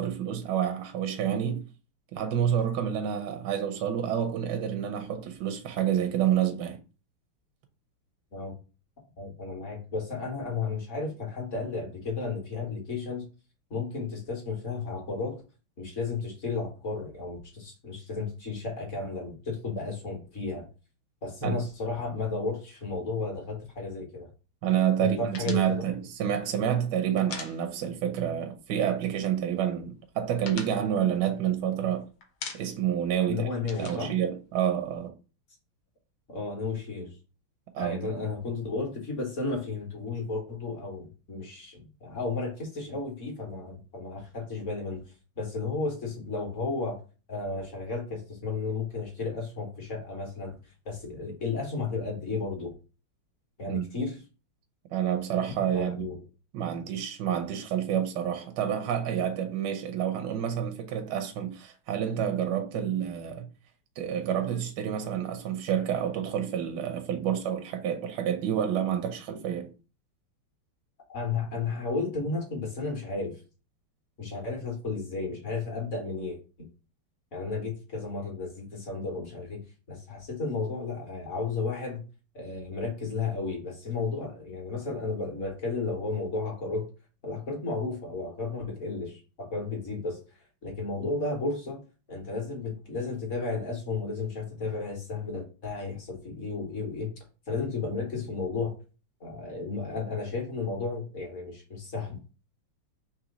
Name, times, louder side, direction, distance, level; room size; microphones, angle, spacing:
voice 1, 0.0-1.6 2.1-6.8 21.4-21.6 24.6-32.1 32.5-33.5 33.8-35.1 37.7-38.1 53.7-53.8 54.9-56.1 56.5-63.5 64.0-69.7, right 9 dB, 75° right, 1.0 m, -28 dB
voice 2, 9.2-13.3 13.7-15.4 15.8-20.6 21.2-24.3 25.0-25.9 33.3-34.1 36.3-37.1 37.8-45.0 45.4-47.0 47.3-50.6 50.8-52.7 53.6-54.2 55.7-56.2 71.1-73.4 74.2-76.7 77.3-79.6 79.9-82.0 82.3-86.9 87.2-90.2 90.6-91.8 92.1-97.1 97.5-98.7 99.2-102.2, left 4 dB, 40° left, 1.3 m, -33 dB
sound 1, 25.3-28.1 28.4-28.6 28.9-29.5 29.9-31.9 32.2-33.0 33.2-35.0, left 6 dB, 70° left, 1.6 m, -43 dB
4.0 x 3.0 x 3.8 m
omnidirectional pair, 2.4 m